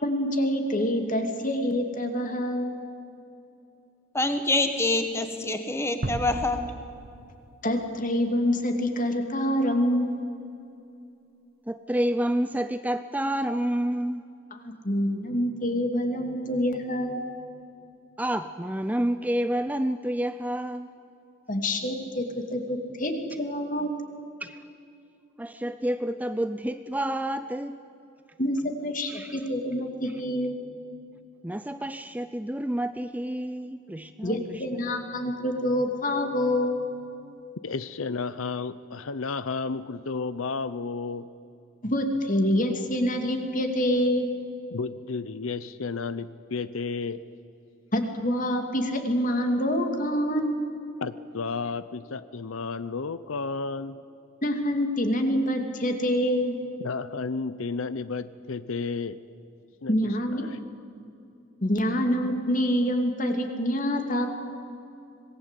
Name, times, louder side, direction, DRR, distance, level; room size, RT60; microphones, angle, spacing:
voice 1, 0.0-2.8 7.6-10.2 14.5-17.2 21.5-23.9 28.4-30.6 34.2-36.8 41.8-44.3 47.9-50.6 54.4-56.6 59.9-60.4 61.6-64.3, equal, 40° left, 5 dB, 2.5 m, -26 dB
voice 2, 4.1-6.6, left 2 dB, 15° left, 7 dB, 1.5 m, -26 dB
sound 1, 6.0-8.5, right 2 dB, 45° right, 0.9 m, -36 dB
voice 3, 11.7-14.2 18.2-20.9 24.4-24.6 25.4-27.8 29.1-29.3 31.4-34.4, right 1 dB, 10° right, 10 dB, 0.5 m, -29 dB
voice 4, 37.6-41.3 44.7-47.3 51.0-54.0 56.8-59.2 59.8-59.9 60.3-60.6, left 4 dB, 85° left, 15 dB, 0.7 m, -32 dB
26.0 x 19.0 x 8.2 m, 2.6 s
head